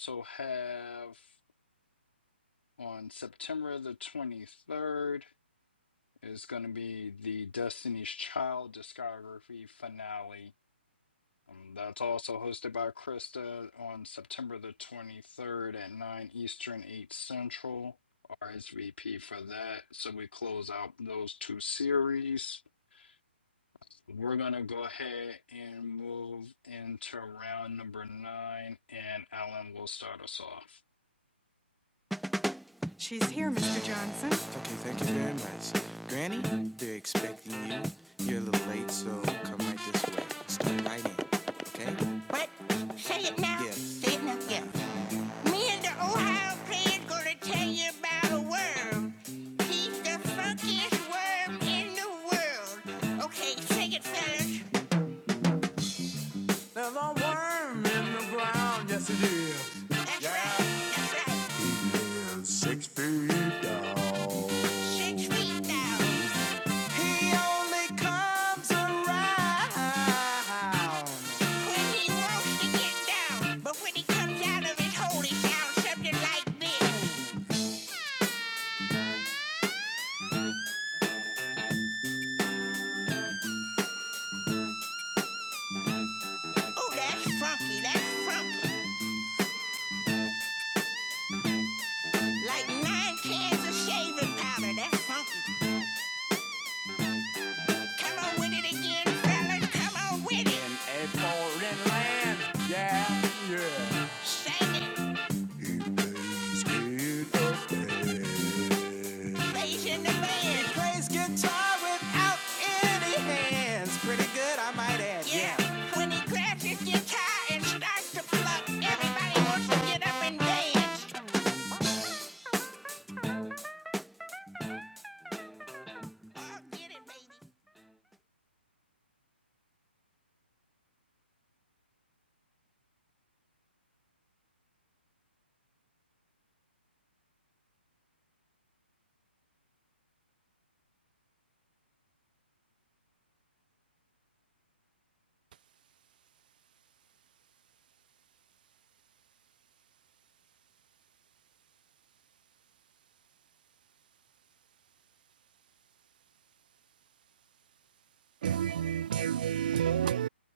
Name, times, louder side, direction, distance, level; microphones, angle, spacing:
voice 1, 0.0-1.3 2.8-5.3 6.2-10.5 11.5-18.0 18.4-22.6 22.9-23.2 23.9-30.8, left 5 dB, 70° left, 3.2 m, -37 dB
voice 2, 32.1-127.4 127.8-127.9, right 1 dB, ahead, 0.7 m, -31 dB
voice 3, 158.4-160.3, right 10 dB, 50° right, 0.4 m, -29 dB
figure-of-eight pair, 130°, 6 cm